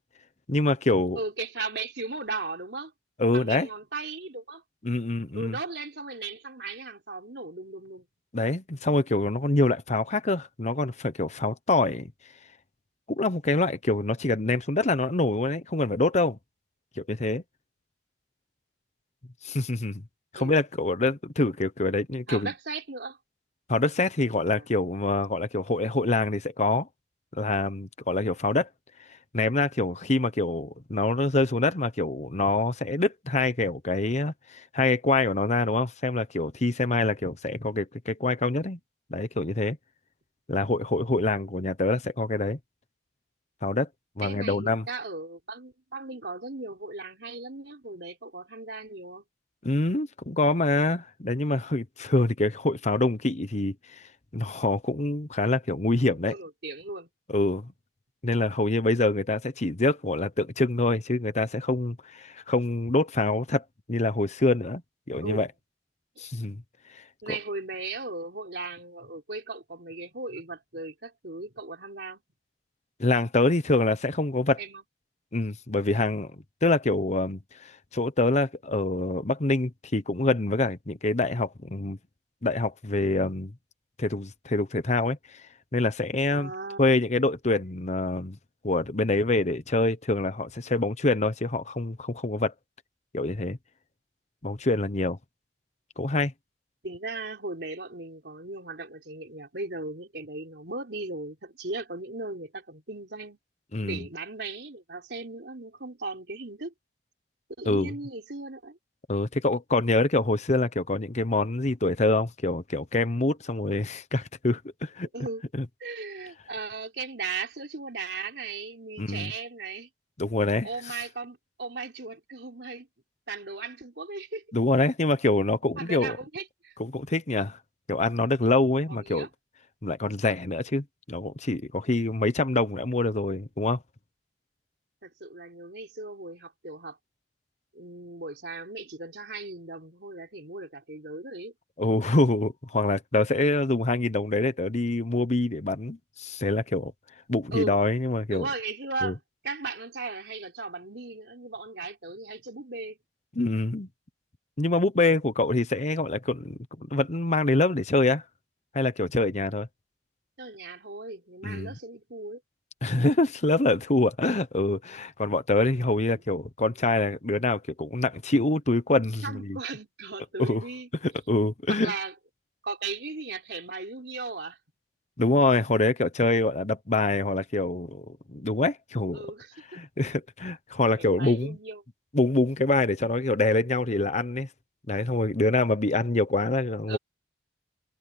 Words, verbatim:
Nhưng mà, kiểu Ừ, cái pháo bé xíu màu đỏ, đúng không? ừ, Bằng cái đấy. ngón tay ấy, đúng không? Ừm, ừm, Ừ, ừm. đốt lên xong rồi ném sang mái nhà hàng xóm nổ đùng, đùng, đùng. Đấy, xong rồi, kiểu, nó còn nhiều loại pháo khác cơ, nó còn phải, kiểu, pháo tỏi, cũng là một cái loại, kiểu, nó chỉ cần ném xuống đất là nó đã nổ luôn ấy, không cần phải đốt đâu, kiểu như thế. Không biết Ừm, là cậu đã thử, kiểu, kiểu đấy, như kiểu pháo đất sét nữa. pháo đất sét thì gọi là kiểu mà gọi là kiểu hội hội làng thì sẽ có, là gọi là kiểu pháo đất, ném ra kiểu khi mà kiểu nó nó rơi xuống đất mà kiểu nó sẽ đứt hai kiểu cái hai cái quai của nó ra đúng không, xem là kiểu thi xem ai là kiểu sẽ có cái cái, cái quai cao nhất ấy, đấy kiểu như thế, là hội hội hội làng của nhà tớ là sẽ có cái đấy, pháo đất vào Ê ngày đầu này năm. ra ở Bắc, Bắc Ninh có rất nhiều hội làng hay lắm nhá. Hồi đấy cậu có tham gia nhiều không? Ừ, cũng có mà đấy, nhưng mà hơi- thường thì cái hội pháo đồng kỵ thì nó cũng khá là kiểu nguy hiểm đấy. Siêu nổi tiếng luôn. Ừ, nên là hầu như bây giờ người ta sẽ chỉ rước gọi là tượng trưng thôi, chứ người ta sẽ không không đốt pháo thật như là hồi xưa nữa, kiểu như Ừ. vậy. Này Cậu- hồi bé ở hội làng ở quê cậu có mấy cái hội vật rồi các thứ cậu có tham gia không? làng tớ thì thường là sẽ không có vật. Xem không? Ừ, bởi vì hàng tức là kiểu um, chỗ tớ là ở Bắc Ninh thì cũng gần với cả những cái đại học um, đại học về um, thể dục thể dục thể thao ấy, nên là sẽ À, thuê những cái đội tuyển uh, của bên đấy về để chơi, thường là họ sẽ chơi bóng chuyền thôi chứ họ không không không có vật, kiểu như thế, bóng chuyền là nhiều, cũng hay. tính ra hồi bé bọn mình có nhiều hoạt động và trải nghiệm nhỉ. Bây giờ những cái đấy nó bớt đi rồi. Thậm chí là có những nơi người ta còn kinh doanh Ừ, để bán vé để vào xem nữa. Nó không còn cái hình thức tự ừ, nhiên như ngày xưa nữa ấy. ừ. Thế cậu còn nhớ kiểu hồi xưa là kiểu có những cái món gì tuổi thơ không, kiểu kiểu kem mút xong rồi các thứ. Ừ. Ờ, kem đá, sữa chua đá này, mì trẻ Ừ, em này. đúng rồi đấy. Ô mai con, ô mai chuột, ô mai toàn đồ ăn Trung Quốc ấy. Đúng rồi đấy, nhưng mà kiểu nó cũng Mà đứa nào kiểu cũng thích. cũng cũng thích nhỉ, kiểu ăn nó được lâu ấy mà Ngon kiểu nhỉ. lại còn rẻ nữa chứ, nó cũng chỉ có khi mấy trăm đồng đã mua được rồi đúng không. Thật sự là nhớ ngày xưa hồi học tiểu học, ừm, buổi sáng mẹ chỉ cần cho hai nghìn đồng thôi là có thể mua được cả thế giới rồi ấy. Ồ, hoặc là tớ sẽ dùng hai nghìn đồng đấy để tớ đi mua bi để bắn, thế là kiểu bụng thì Ừ, đói nhưng mà đúng kiểu rồi, ngày xưa ừ, các bạn con trai là hay có trò bắn bi nữa, như bọn con gái tớ thì hay chơi búp bê. ừ. Nhưng mà búp bê của cậu thì sẽ gọi là cũng, cũng vẫn mang đến lớp để chơi á, hay là kiểu chơi ở nhà thôi. Chơi ở nhà thôi, nếu mà Ừ. lớp sẽ bị thu ấy. Lớp là thua à? Ừ, còn bọn tớ thì hầu như là kiểu con trai là đứa nào kiểu cũng nặng trĩu túi quần Tham vì quan có ừ, tới bi. ừ, Hoặc là có cái cái gì nhỉ, thẻ bài Yu-Gi-Oh à? đúng rồi, hồi đấy kiểu chơi gọi là đập bài hoặc là kiểu đúng ấy kiểu Ừ, hoặc là thẻ kiểu bài búng Yu-Gi-Oh. búng búng cái bài để cho nó kiểu đè lên nhau thì là ăn ấy, đấy xong rồi đứa nào mà bị ăn nhiều quá là ngồi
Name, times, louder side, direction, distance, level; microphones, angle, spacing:
voice 1, 0.5-1.2 3.2-3.7 4.8-5.6 8.3-12.1 13.1-16.4 17.0-17.4 19.4-20.0 20.3-22.5 23.7-26.9 27.3-28.7 29.3-38.8 39.1-39.8 40.5-42.6 43.6-43.9 44.2-44.9 49.6-53.7 54.3-56.3 57.3-57.7 58.2-63.6 63.9-64.8 65.1-65.5 66.2-66.6 67.3-67.4 73.0-74.6 75.3-76.3 76.6-82.0 82.4-83.5 84.0-85.2 85.7-86.5 86.8-88.4 88.6-92.5 93.1-93.6 94.4-95.2 96.0-96.3 103.7-104.0 107.6-107.9 109.1-115.1 115.5-115.6 119.0-119.3 120.2-120.7 124.5-126.2 126.8-127.6 127.9-129.3 129.8-133.8 141.8-146.9 147.3-148.5 149.0-149.1 153.4-153.9 154.6-158.2 158.7-159.7 161.4-161.7 162.8-169.6 170.4-170.6 171.0-171.9 175.2-179.2 179.7-181.6 182.1-184.5 184.9-187.0, left 2 dB, 40° left, 1.1 m, -25 dB
voice 2, 1.2-2.9 3.3-4.6 5.3-8.1 20.4-20.6 22.3-23.2 24.3-24.7 44.2-49.2 56.3-57.1 65.2-65.5 66.2-66.3 67.2-72.2 74.6-74.8 86.3-86.9 96.8-103.4 103.8-106.7 107.6-108.8 115.1-115.4 115.8-119.9 120.6-122.9 123.3-124.4 125.8-126.8 128.9-129.3 135.0-137.0 137.7-141.5 147.5-147.8 148.3-149.2 149.4-153.0 160.4-162.4 166.1-166.2 169.2-170.9 171.7-172.1 172.6-174.6 179.1-179.5 181.0-181.8 186.9-187.0, right 3 dB, 70° right, 4.1 m, -37 dB
head